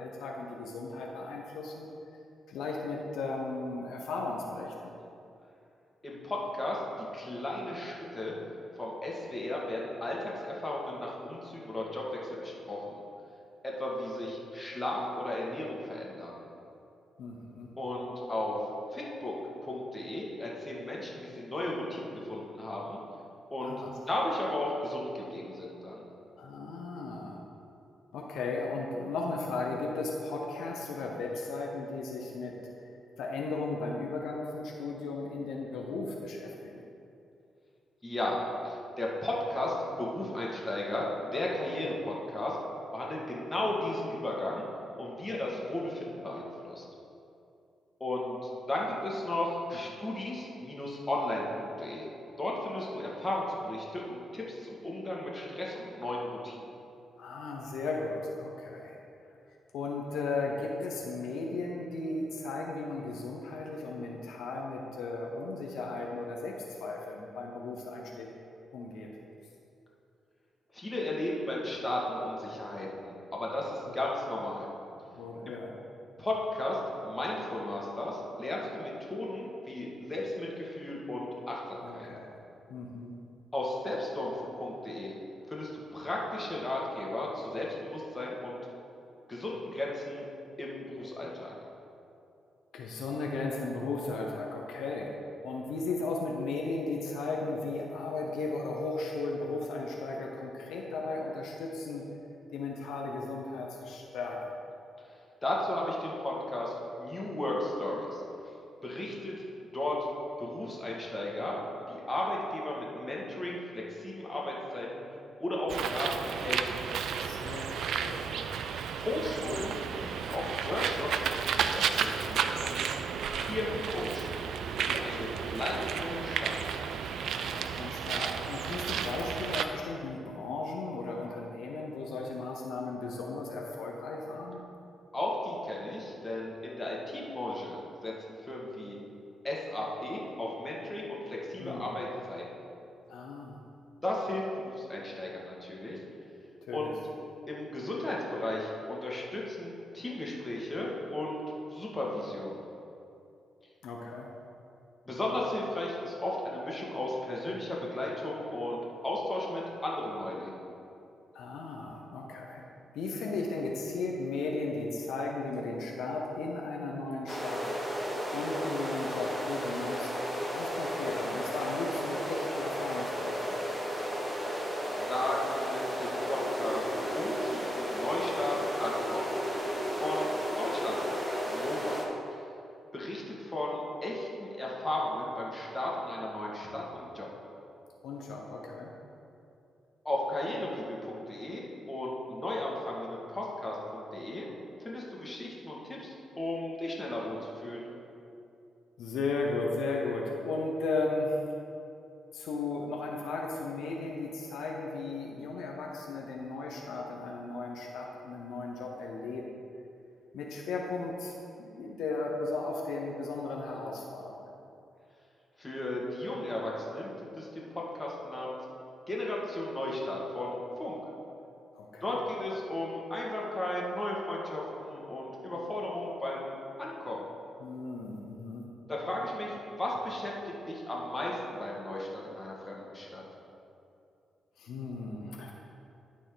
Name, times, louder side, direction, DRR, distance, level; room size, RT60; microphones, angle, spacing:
voice 1, 0.0-1.9 2.5-4.9 17.2-17.7 23.6-23.9 26.4-27.4 28.1-32.5 32.9-36.8 57.2-59.0 59.7-68.3 68.7-69.1 75.1-75.8 81.8-82.3 82.7-83.2 92.7-95.2 95.4-102.0 102.5-104.4 117.2-118.3 127.2-134.6 141.6-141.9 143.1-143.6 146.6-146.9 153.8-154.3 161.3-162.7 162.9-167.7 168.3-173.6 188.0-188.9 199.0-201.4 202.3-209.5 210.3-211.3 211.6-214.5 221.7-222.2 227.6-228.7 234.6-235.5, left 3 dB, 85° left, 0 dB, 0.7 m, -36 dB
voice 2, 6.0-8.3 8.8-13.0 13.6-16.4 17.8-18.6 18.9-19.4 19.6-23.0 23.5-26.0 38.0-42.6 42.9-44.7 45.0-46.8 48.0-52.1 52.4-56.6 70.7-74.7 75.5-75.6 76.2-82.1 83.5-85.2 85.5-88.6 89.3-90.2 90.6-91.5 105.4-108.2 108.8-109.4 109.6-110.1 110.4-111.6 111.9-115.0 115.4-116.6 116.9-117.0 118.9-119.8 120.0-122.8 123.4-124.4 124.8-126.6 135.1-138.2 138.5-139.0 139.4-142.4 144.0-146.0 146.7-147.0 147.5-151.4 151.7-152.6 155.1-160.6 175.0-176.9 177.1-179.3 179.9-181.2 181.5-182.0 182.9-187.3 190.1-194.5 194.8-197.9 215.6-218.6 219.1-221.0 222.0-227.2 228.9-233.2, left 1 dB, 25° left, -4 dB, 1.8 m, -35 dB
Bird, 115.7-129.6, right 7 dB, 80° right, 0.3 m, -33 dB
sound 1, 167.3-182.0, equal, 10° right, 1.3 m, -33 dB
12.0 x 4.2 x 3.9 m, 2.6 s
cardioid pair, 70°, 0 cm